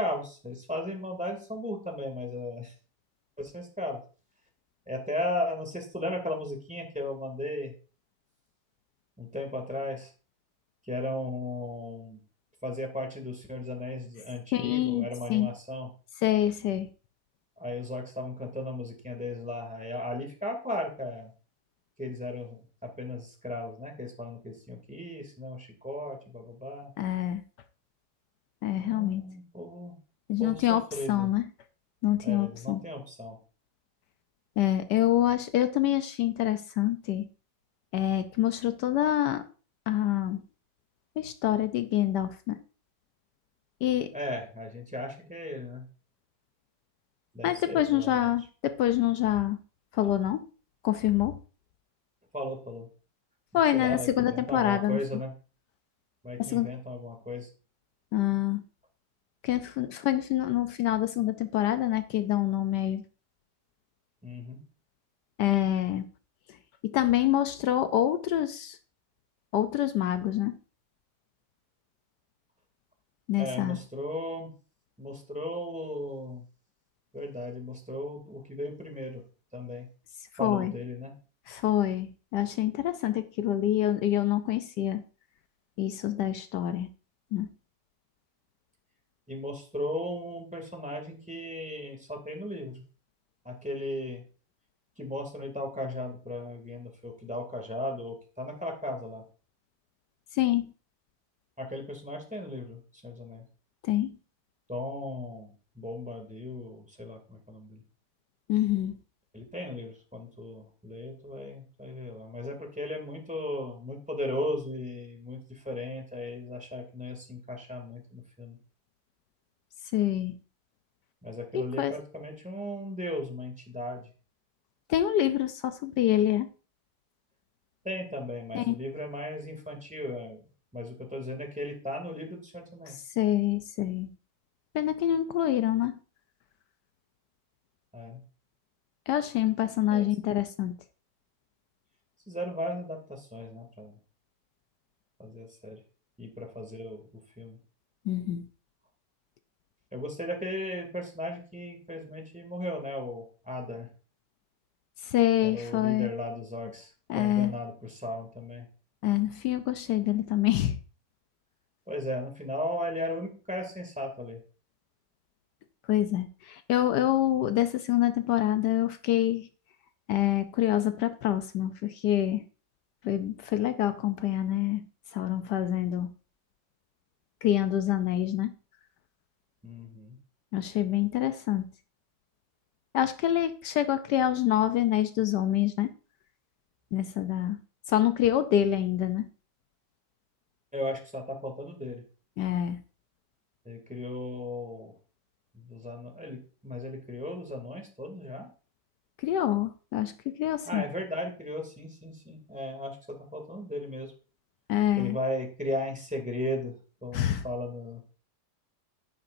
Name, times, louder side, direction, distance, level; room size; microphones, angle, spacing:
voice 1, 0.0-2.7 3.4-4.0 4.9-7.7 9.2-10.1 10.8-12.2 12.6-15.9 17.6-21.3 22.0-26.9 28.8-30.0 30.4-30.7 30.9-31.3 32.2-33.4 44.1-45.9 47.3-48.3 52.3-52.9 53.7-55.3 56.2-57.5 64.2-64.6 73.4-74.5 75.0-76.4 77.1-79.2 79.5-79.9 80.4-81.1 89.3-92.8 93.4-94.2 95.0-99.2 101.6-103.4 104.7-107.8 109.3-115.4 115.6-118.6 121.2-124.1 127.8-130.4 130.7-132.9 137.9-138.2 139.9-140.1 142.3-143.9 145.2-145.8 146.2-147.0 147.4-147.6 149.9-153.9 155.4-156.9 157.1-158.7 161.9-164.4 179.6-180.2 190.7-192.0 193.6-194.9 195.5-198.5 200.7-203.0 203.3-204.1 205.0-206.8 207.0-208.0, left 1 dB, 5° right, 2.4 m, -36 dB
voice 2, 14.5-15.5 16.2-16.9 27.0-27.4 28.6-29.2 30.3-30.8 31.1-31.5 32.0-32.8 34.6-37.3 37.9-39.4 39.9-40.4 41.2-42.6 43.8-44.1 47.4-49.6 49.9-50.4 50.8-51.4 53.5-55.0 56.4-56.7 58.1-58.6 59.4-63.0 65.4-66.0 66.8-68.8 69.5-70.6 73.3-73.8 80.4-80.7 81.5-85.0 85.8-86.9 87.3-87.5 100.3-100.7 103.8-104.2 108.5-109.0 119.9-120.3 121.5-122.0 124.9-126.5 128.5-128.7 133.2-134.1 134.7-136.0 139.1-140.7 148.1-148.4 155.0-156.1 157.1-157.5 159.0-160.8 165.9-169.5 170.1-172.4 173.0-174.8 175.1-176.1 177.4-178.5 180.5-181.6 182.9-185.9 186.9-187.6 187.9-189.3 192.4-192.8 199.2-200.8 204.7-205.2 207.1-207.4, left 12 dB, 75° left, 1.2 m, -26 dB
10.5 x 9.7 x 2.6 m
omnidirectional pair, 1.8 m